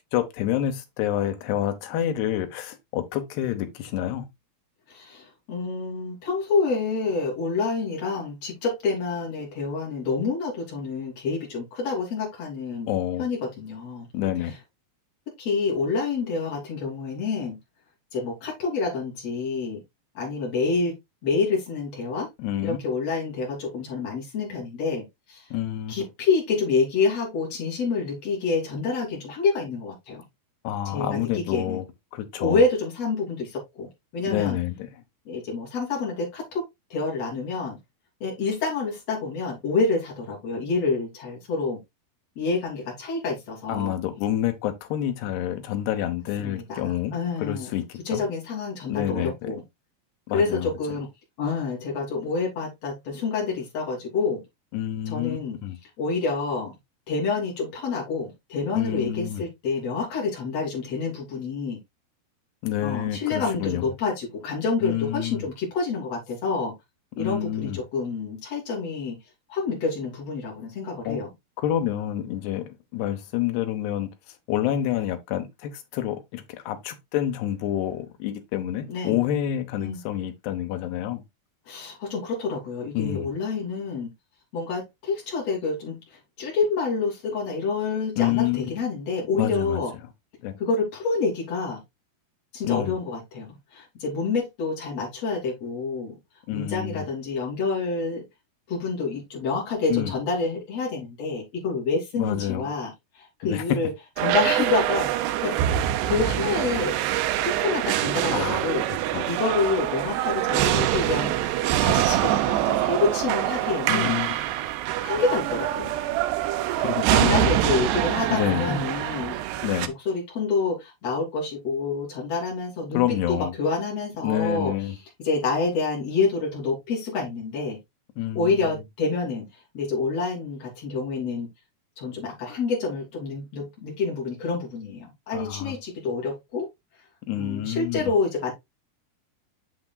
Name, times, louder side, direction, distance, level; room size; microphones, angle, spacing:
voice 1, 0.1-4.3 12.9-13.3 14.1-14.5 22.4-22.8 25.5-26.0 30.6-31.9 32.1-32.6 34.3-34.9 43.7-47.1 47.4-48.2 48.9-49.5 50.3-50.7 54.7-55.8 58.8-59.4 62.6-63.9 64.8-65.5 67.2-67.8 71.1-71.2 71.6-74.1 74.5-81.2 82.9-83.3 88.2-88.8 89.3-89.8 90.4-90.6 92.6-93.0 96.5-97.1 99.9-100.1 102.2-102.7 103.4-103.6 108.3-108.6 109.1-109.3 113.9-114.4 116.8-117.5 118.3-118.8 119.6-119.9 122.9-123.5 124.2-125.0 128.2-128.7 135.3-135.7 137.3-138.0, left 12 dB, 80° left, 2.9 m, -28 dB
voice 2, 4.9-12.9 13.2-14.1 15.4-17.6 18.1-19.8 20.1-20.9 21.2-22.3 22.6-25.5 25.9-30.2 30.9-31.8 32.4-34.6 35.3-36.6 36.9-37.8 38.2-41.8 42.4-44.0 46.4-47.7 48.1-49.6 50.3-51.1 51.4-54.4 55.1-55.6 56.0-56.8 57.1-61.8 62.8-66.7 67.2-69.2 69.5-71.3 78.9-79.2 79.8-80.0 81.7-84.1 84.5-89.9 90.6-91.8 92.5-96.1 96.5-98.2 98.7-103.9 104.2-105.6 106.0-107.0 107.4-108.8 109.3-111.3 111.8-114.2 115.0-115.9 117.1-119.4 119.8-124.7 125.2-127.8 128.3-131.5 132.0-136.7 137.4-138.5, left 4 dB, 40° left, 3.8 m, -27 dB
sound 1, 104.2-119.9, right 13 dB, 80° right, 2.7 m, -25 dB
8.4 x 6.7 x 2.3 m
omnidirectional pair, 4.9 m